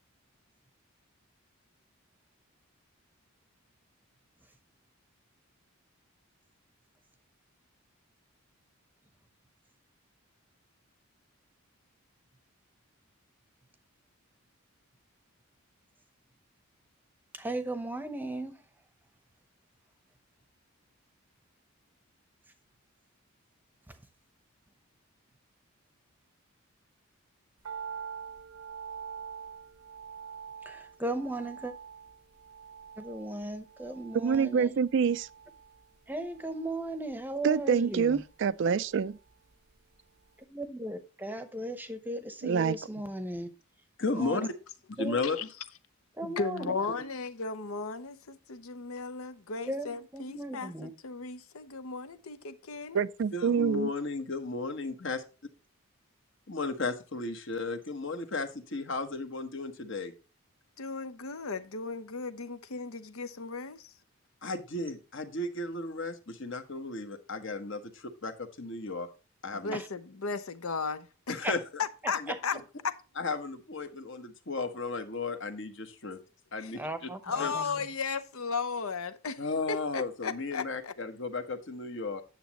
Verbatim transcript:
Hey, good morning. Good morning, good everyone. Good Good morning, grace morning. and peace. Hey, good morning. How Good, are thank you. you? God bless you. Good. God bless you. Good to see you Like, this morning. Good Good morning. morning, Jamila. Good Good morning. morning. Good morning, Sister Jamila. Grace Good and peace, Pastor morning. Teresa. Good morning, Deacon Kenny. grace and Good peace. morning. Good morning, Pastor. Good morning, Pastor Felicia. Good morning, Pastor T. How's everyone doing today? Doing good. Doing good. Deacon Kenny, did you get some rest? I did. I did get a little rest, but you're not going to believe it. I got another trip back up to New York. I have an Blessed, blessed God. I got I have an appointment on the twelfth, and I'm like, Lord, I need your strength. I need your strength. Oh, yes, Lord. Oh, so me and Max got to go back up to New York.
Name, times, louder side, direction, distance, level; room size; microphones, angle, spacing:
voice 1, 17.3-18.6 23.9-24.0 30.6-31.7 33.0-34.8 36.1-38.2 40.5-43.5 44.1-44.5 45.0-45.2 46.2-46.7 49.7-49.9 50.1-50.9 69.7-69.9 71.4-71.5 72.0-72.4 76.7-77.7, right 1 dB, 10° right, 0.8 m, -36 dB
sound 1, 27.6-39.9 40.2-40.3, right 7 dB, 85° right, 0.9 m, -46 dB
voice 2, 34.2-35.3 37.4-39.2 42.4-42.7 52.9-53.9, right 6 dB, 55° right, 0.3 m, -26 dB
voice 3, 44.0-44.5 45.0-45.5 53.3-55.2 56.5-60.1 64.4-69.1 69.4-69.8 71.3-71.6 72.1-72.3 73.2-76.2 76.5-76.8 77.4-77.5 79.4-82.2, left 3 dB, 55° left, 1.1 m, -34 dB
voice 4, 46.2-53.1 60.8-63.9 69.5-71.4 71.8-72.6 72.8-73.0 76.6-76.7 77.2-79.4 79.7-80.9, left 4 dB, 75° left, 0.7 m, -36 dB
9.5 x 7.2 x 2.9 m
head